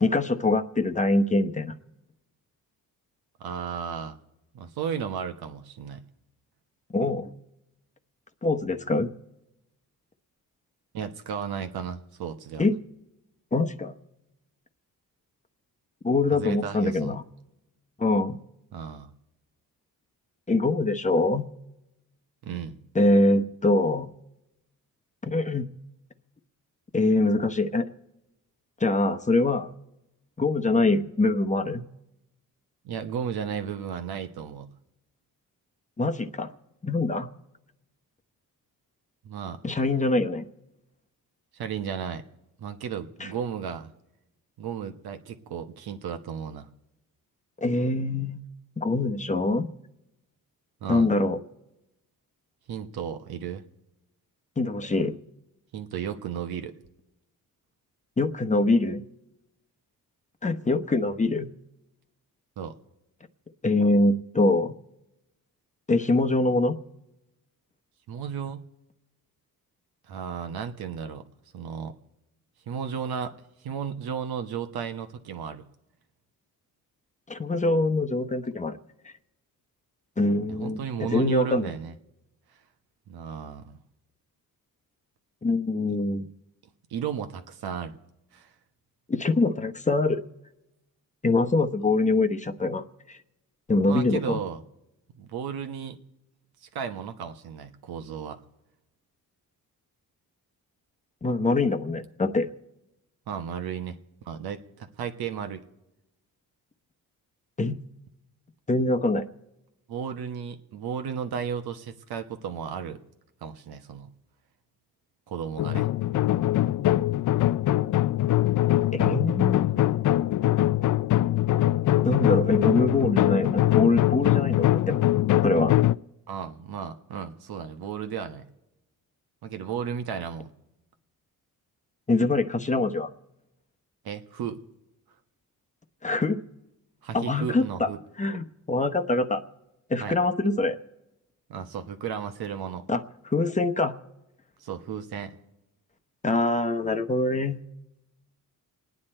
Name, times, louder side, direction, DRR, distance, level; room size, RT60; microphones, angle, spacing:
voice 1, 0.0-1.7 6.9-7.3 8.4-9.1 12.6-12.8 13.5-13.9 16.0-17.2 18.0-18.4 20.5-21.5 22.9-24.1 25.2-25.7 26.9-27.9 28.8-29.7 30.4-31.8 36.0-36.5 36.8-37.3 39.6-40.5 43.2-43.3 47.6-48.4 48.8-49.7 50.9-51.4 54.6-55.2 58.2-59.0 60.4-61.5 63.6-64.7 65.9-66.8 77.3-78.8 80.2-80.8 81.1-81.7 85.4-86.3 89.1-90.2 91.2-93.2 93.7-94.4 101.2-102.5 107.6-107.8 108.7-109.3 118.9-119.7 122.0-125.0 125.4-125.7 132.1-133.1 136.0-136.4 137.1-137.9 138.2-139.4 139.9-140.8 142.9-143.0 143.3-143.9 146.2-147.6, left 2 dB, 20° left, 6 dB, 0.9 m, -24 dB
voice 2, 3.4-4.2 4.5-6.0 10.9-12.6 16.3-17.1 18.7-19.1 22.4-22.8 32.8-34.7 39.2-39.6 41.5-42.2 42.6-43.9 44.6-46.7 50.8-51.1 52.7-53.6 55.7-56.7 62.6-62.7 68.1-68.6 70.1-71.2 71.5-71.9 72.7-73.3 73.6-75.7 80.5-81.9 83.1-83.8 86.9-88.0 88.3-88.5 93.9-94.6 95.1-96.0 96.6-98.4 103.3-105.6 109.9-113.0 113.4-114.1 115.3-115.9 126.3-128.5 129.4-130.5 134.0-134.6 137.0-138.0 140.0-140.2 141.5-142.9 144.6-145.4, right 7 dB, 85° right, 7 dB, 1.2 m, -34 dB
sound 1, 115.6-126.0, left 14 dB, 55° left, 0.4 m, -22 dB
28.0 x 9.7 x 4.4 m, 0.93 s
cardioid pair, 95°, 36 cm